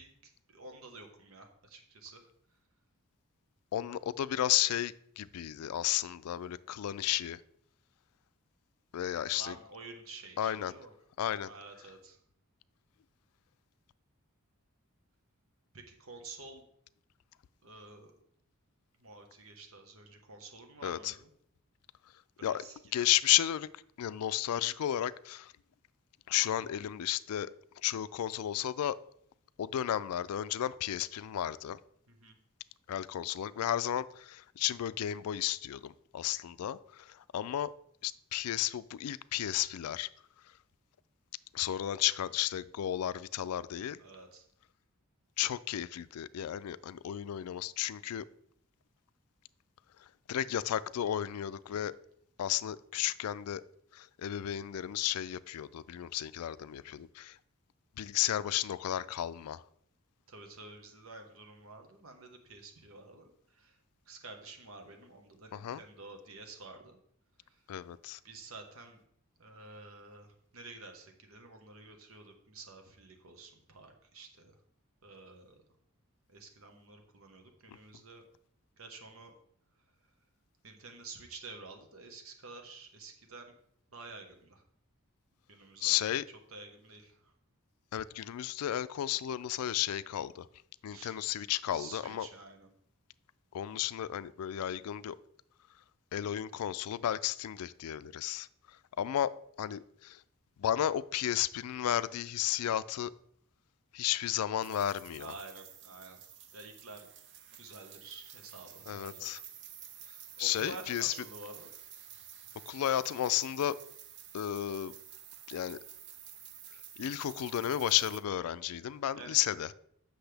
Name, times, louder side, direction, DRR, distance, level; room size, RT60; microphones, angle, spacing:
voice 1, 0.0-2.3 9.3-10.9 11.4-12.2 15.7-16.6 17.6-18.1 19.0-21.3 22.4-23.1 32.1-32.4 44.0-44.5 51.7-51.8 60.3-63.8 64.0-67.0 67.4-67.6 68.2-69.0 69.4-74.6 75.0-75.6 76.3-78.2 78.8-79.3 80.6-83.5 83.9-84.6 85.5-86.0 86.5-87.3 90.9-91.2 91.7-92.7 105.2-106.2 106.5-107.1 107.6-109.3 109.9-111.7 119.2-119.4, right 3 dB, 70° right, 4 dB, 1.2 m, -50 dB
voice 2, 3.7-7.4 8.9-9.5 10.4-10.7 11.2-11.5 20.8-21.1 22.4-22.6 22.9-23.7 24.0-25.5 26.3-27.5 27.8-29.0 29.6-31.8 32.9-37.7 38.0-40.1 41.5-44.0 45.4-48.2 50.0-51.9 52.4-53.6 53.9-57.4 58.0-59.6 65.5-65.8 67.7-68.2 85.8-86.2 87.9-90.5 90.8-92.3 93.5-95.2 96.1-98.5 99.0-99.3 99.6-100.2 100.6-103.1 103.9-105.3 108.9-109.4 110.4-111.1 112.7-113.8 114.3-114.9 115.5-115.8 117.0-119.7, left 11 dB, 85° left, 17 dB, 0.3 m, -33 dB
sound 1, 104.6-118.2, right 9 dB, 50° right, 0.6 m, -51 dB
7.9 x 6.3 x 3.4 m, 0.68 s
head